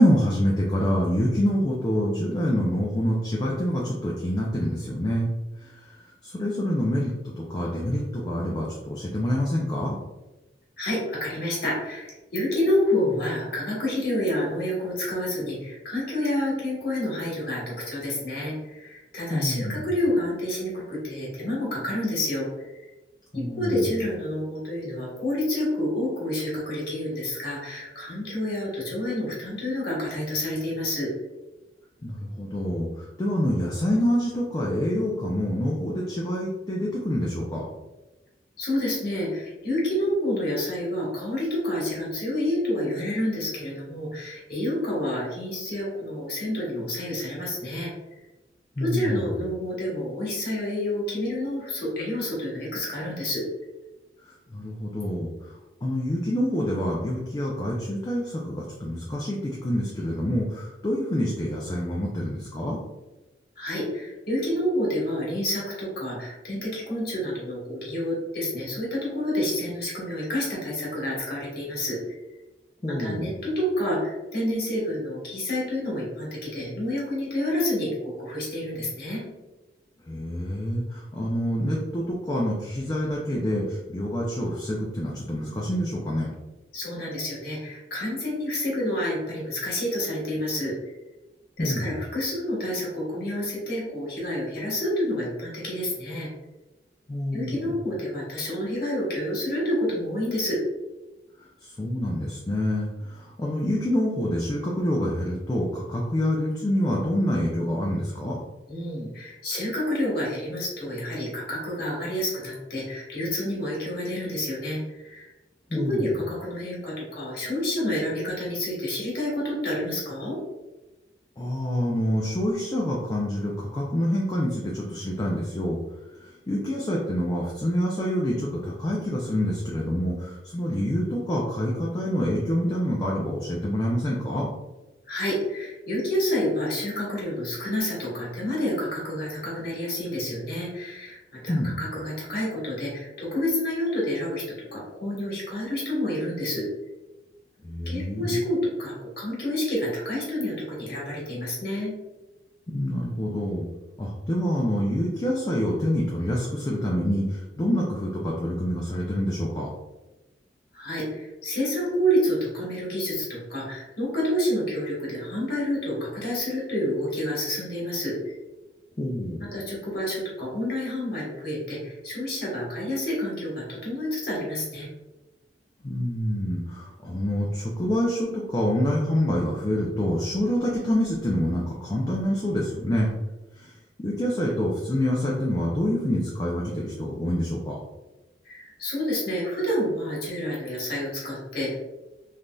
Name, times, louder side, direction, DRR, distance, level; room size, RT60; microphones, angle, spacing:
voice 1, 0.0-5.3 5.6-5.9 6.2-7.1 7.4-10.0 19.3-19.8 23.3-23.8 32.0-37.7 48.8-49.2 54.5-55.5 55.8-62.8 72.8-73.3 80.1-86.3 91.6-91.9 97.1-97.5 101.6-108.4 115.7-116.1 121.4-125.8 126.2-134.5 141.5-141.8 147.6-148.4 152.7-153.6 154.0-159.7 169.0-169.5 175.8-183.1 183.6-183.7 184.0-187.8, equal, 25° left, -3 dB, 0.4 m, -26 dB
voice 2, 10.8-22.5 22.8-22.9 23.3-31.1 38.6-47.9 48.8-53.4 63.6-72.0 72.9-79.2 86.7-90.7 91.6-96.3 97.3-100.6 108.7-115.3 115.7-120.4 135.0-146.6 147.9-151.9 160.7-168.1 169.4-174.9 188.4-191.7, left 1 dB, 60° left, -4 dB, 1.2 m, -29 dB
3.3 x 2.5 x 2.2 m, 1.1 s
head